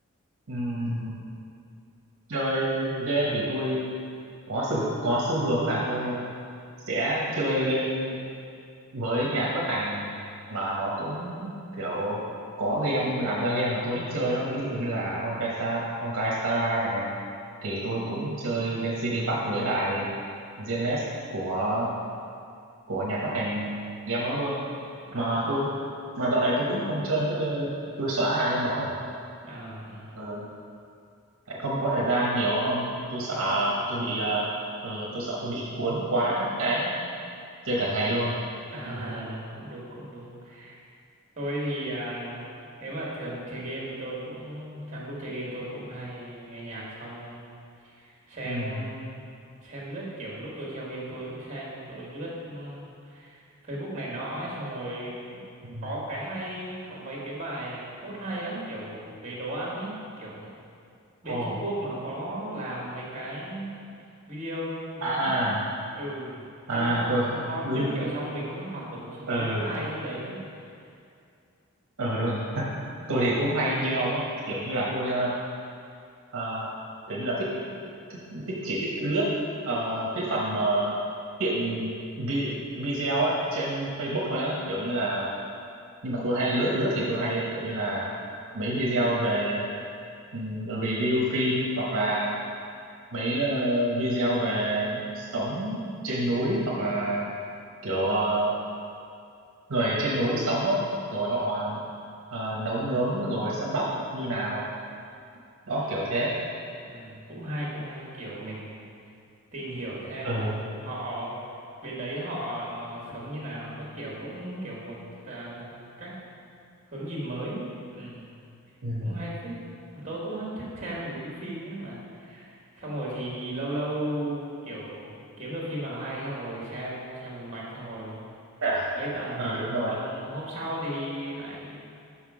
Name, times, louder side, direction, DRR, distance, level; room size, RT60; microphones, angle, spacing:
voice 1, 0.5-1.2 2.3-3.9 4.5-6.2 6.9-8.2 8.9-10.1 10.5-12.2 12.6-17.1 17.6-20.1 20.6-21.0 21.3-21.9 22.9-24.6 25.1-25.7 26.2-27.7 28.0-28.9 30.1-30.4 31.5-34.5 34.8-36.9 37.6-38.3 48.4-48.8 55.6-55.8 61.3-61.6 65.0-65.7 66.7-67.9 69.3-69.7 72.0-72.7 73.1-75.4 76.3-76.7 77.1-77.7 78.1-79.3 79.6-80.9 81.4-81.9 82.2-85.3 86.0-88.1 88.5-89.7 90.3-92.3 93.1-95.8 96.0-97.3 97.8-98.5 99.7-100.8 101.1-101.8 102.3-103.8 104.1-104.6 105.7-106.3 110.2-110.6 118.8-119.2 128.6-128.8 129.4-129.9, right 1 dB, 65° right, -5 dB, 1.0 m, -27 dB
voice 2, 25.1-25.4 29.4-30.2 33.3-33.6 38.7-40.8 41.4-42.4 42.8-47.4 47.8-49.4 49.6-55.4 55.8-60.6 61.2-63.8 64.3-65.6 65.9-70.6 105.7-106.0 106.9-108.8 109.5-111.6 111.8-115.0 115.2-116.2 116.9-118.3 119.0-119.5 119.9-128.3 128.9-129.6 129.9-131.8, right 1 dB, 35° right, -4 dB, 1.7 m, -36 dB
6.2 x 5.8 x 4.8 m, 2.4 s
head